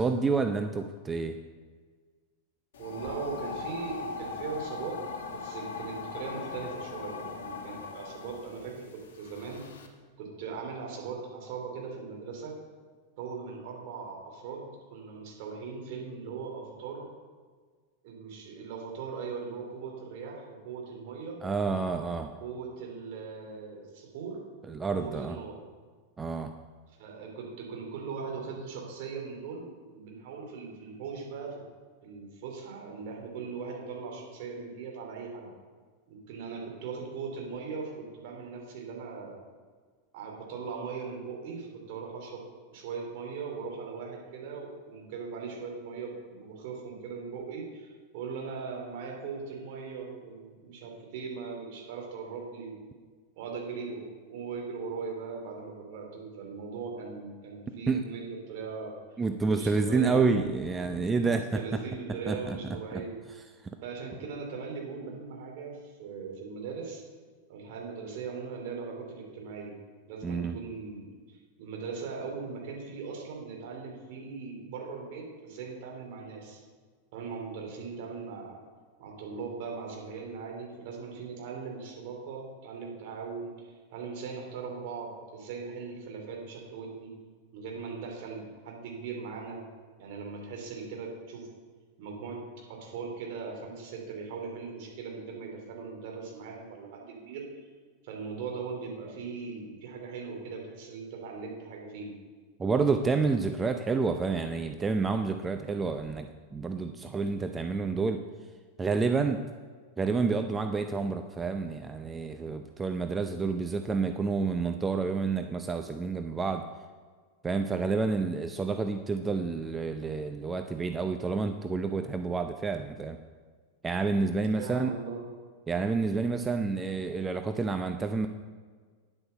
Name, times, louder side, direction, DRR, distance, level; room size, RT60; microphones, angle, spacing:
voice 1, 0.0-1.4 21.4-22.3 24.7-25.4 26.2-26.5 57.9-58.0 59.2-61.6 62.3-62.6 70.2-70.6 102.6-108.2 108.8-109.4 110.0-116.6 117.4-123.2 123.8-124.9 125.7-128.3, right 4 dB, 15° right, 7 dB, 0.5 m, -29 dB
sound 1, 2.7-9.9, left 5 dB, 60° left, 1.3 m, -40 dB
voice 2, 2.8-5.0 5.3-9.6 10.2-12.5 13.2-17.1 18.0-21.4 22.4-24.4 24.9-25.5 27.0-31.6 32.0-35.5 36.1-39.4 40.1-42.4 42.7-52.8 53.4-59.0 59.4-60.5 60.8-63.2 63.8-67.0 67.5-69.8 70.1-71.1 71.6-76.6 77.1-78.6 79.0-87.1 87.5-89.6 90.0-91.5 92.0-97.5 98.0-102.1 124.6-125.2, right 5 dB, 50° right, 0 dB, 2.9 m, -39 dB
10.0 x 7.8 x 5.5 m, 1.6 s
figure-of-eight pair, 90°, 0 cm